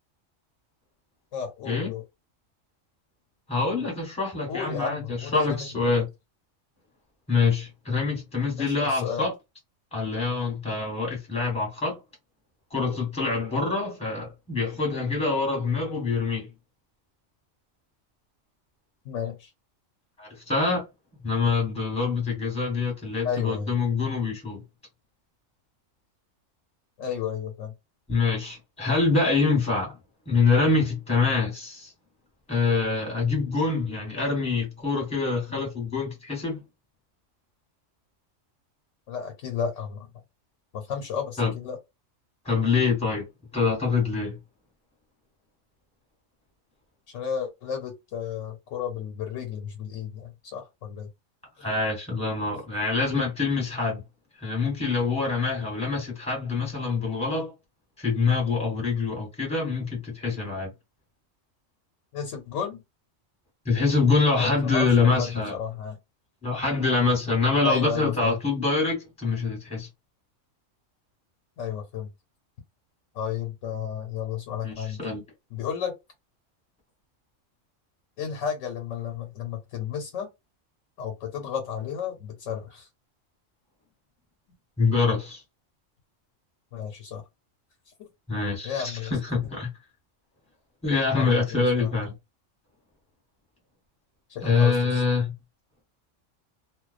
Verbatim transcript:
اه إيه؟ قول. هقول لك أشرح لك يا قول يا عم عم، عادي، قول أشرح لك رمية السؤال. التماس. ماشي، رمية التماس دي اللي هي اسأل على السؤال. الخط، اللي هي أنت واقف لاعب على الخط، كرة طلعت بره فبياخدها كده ورا دماغه بيرميها. ماشي. عرفتها؟ إنما د- ضربة الجزاء ديت اللي هي بتبقى ايوه ايوه. قدام الجون وبيشوط. ايوه ايوه فاهم. ماشي، هل بقى ينفع من رمية التماس آه، أجيب جون؟ يعني أرمي كورة كده أدخلها في الجون تتحسب؟ لا اكيد لا، ما ما فهمش اه بس طب اكيد لا. طب ليه طيب؟ أنت تعتقد ليه؟ عشان هي لعبة آه، كرة بال- بالرجل مش بالايد، يعني صح ولا ايه؟ عاش، الله ينور. يعني لازم تلمس حد. يعني ممكن لو هو رماها ولمست حد مثلا بالغلط في دماغه أو رجله أو كده ممكن تتحسب عادي. نسب جول. تتحسب جون لو لا حد ما اعرفش المعلومة دي لمسها. بصراحة يعني. لو حد لمسها، إنما لو ايوه ايوه دخلت على فاهم. طول دايركت مش هتتحسب. ايوه فهمت. طيب آه، يلا سؤالك مش عندي. سؤال. بيقول لك ايه الحاجة لما لما لما بتلمسها او بتضغط عليها بتصرخ؟ جرس. ماشي صح. ايه يا عم ماشي. الأسئلة دي؟ إيه يا عم يلا اديني الأسئلة دي سؤال. فعلا. شكلك عاوز تكسب. آه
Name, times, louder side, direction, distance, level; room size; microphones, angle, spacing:
voice 1, 1.3-2.0 4.5-6.1 8.6-9.3 19.0-19.5 23.2-23.8 27.0-27.7 35.5-35.6 39.1-40.1 40.7-41.8 47.1-51.1 51.6-51.7 62.1-62.8 64.4-66.0 67.6-68.3 71.6-72.1 73.1-75.0 75.5-75.9 78.2-80.3 81.0-82.9 86.7-87.2 88.6-89.1 91.1-91.9 94.3-95.0, left 8 dB, 75° left, 1.0 m, -33 dB
voice 2, 3.5-6.1 7.3-9.3 9.9-12.0 12.7-16.5 20.2-20.8 21.2-24.6 28.1-30.0 30.3-31.9 32.5-36.6 41.4-41.5 42.4-43.3 43.5-44.4 51.6-54.0 54.4-57.5 58.0-60.7 63.6-65.6 66.4-69.9 74.6-75.2 84.8-85.4 88.3-89.7 90.8-92.1 94.4-95.3, left 4 dB, 5° left, 1.1 m, -25 dB
2.3 x 2.2 x 2.4 m
omnidirectional pair, 1.3 m